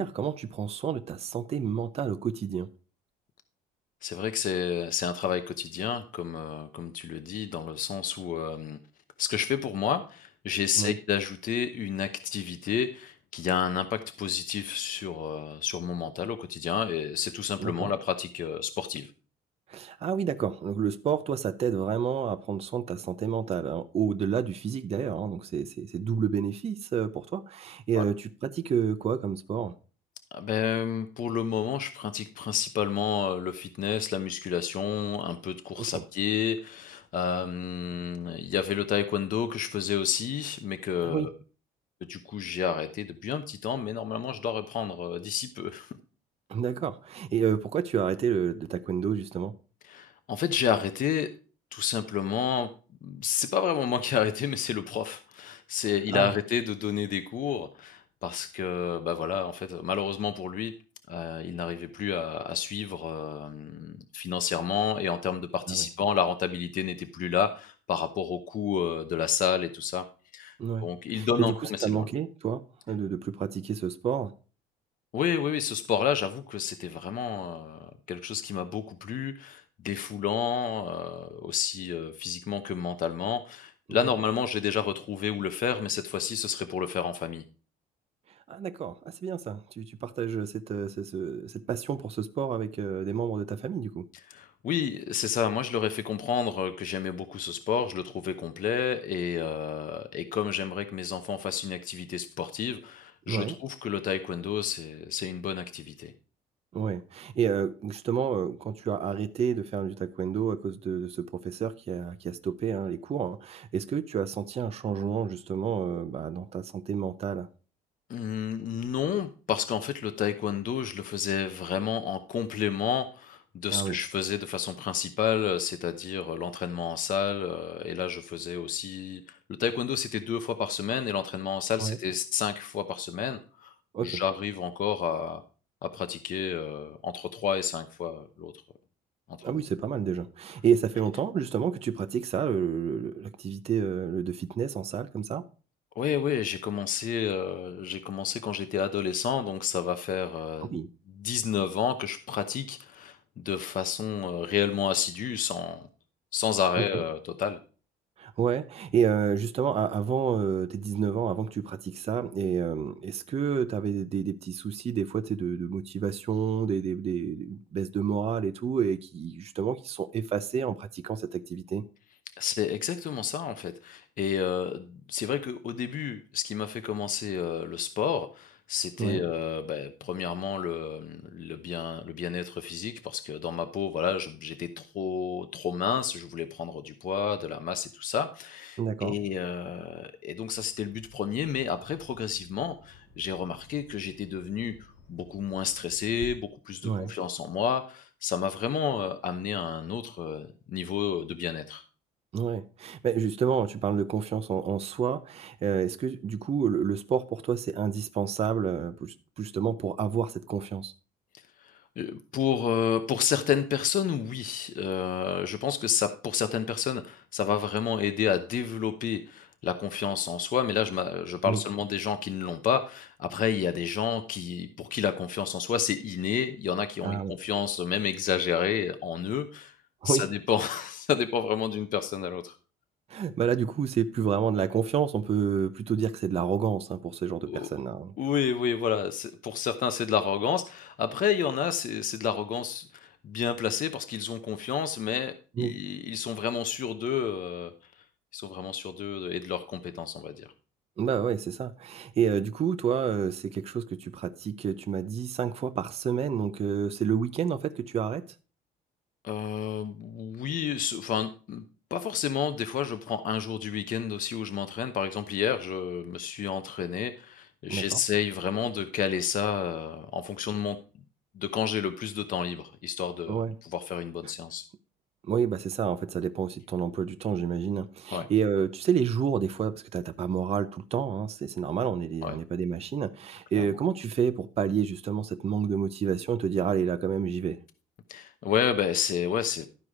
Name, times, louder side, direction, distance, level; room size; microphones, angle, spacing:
voice 1, 0.0-2.7 10.8-11.0 17.6-17.9 19.7-29.7 35.8-36.0 41.0-41.3 46.5-49.6 56.1-56.3 65.7-65.8 70.6-70.9 71.1-74.3 83.9-84.1 88.5-94.0 103.3-103.5 106.7-117.5 123.7-124.0 131.8-132.0 133.9-134.2 139.4-145.4 150.7-150.9 156.8-157.0 158.2-171.8 179.0-179.2 188.8-189.2 196.8-197.1 202.3-210.9 221.5-221.6 227.0-227.3 230.0-230.3 233.1-238.1 245.6-245.7 251.0-258.2 267.7-268.0 273.3-273.5 275.3-287.6, right 7 dB, 35° right, 0.6 m, -29 dB
voice 2, 4.0-8.8 9.2-19.1 27.9-28.0 30.3-41.3 42.1-45.9 49.8-51.3 51.7-52.7 53.0-60.7 61.1-70.1 70.3-72.1 75.1-87.4 94.1-106.1 118.1-133.7 134.0-135.4 135.8-138.5 139.4-139.6 146.0-150.8 151.1-153.2 153.4-155.9 156.3-157.6 172.4-201.8 211.6-229.8 230.0-232.5 237.4-237.7 238.2-247.7 248.3-250.5 259.2-261.6 261.9-270.8 271.3-274.7 278.1-278.3 282.2-282.4 283.6-283.7 288.1-289.7, left 8 dB, 55° left, 0.8 m, -30 dB
Bird vocalization bird call bird song, 190.5-196.3, left 5 dB, 80° left, 2.4 m, -52 dB
12.0 x 4.8 x 4.9 m
cardioid pair, 110°, 17 cm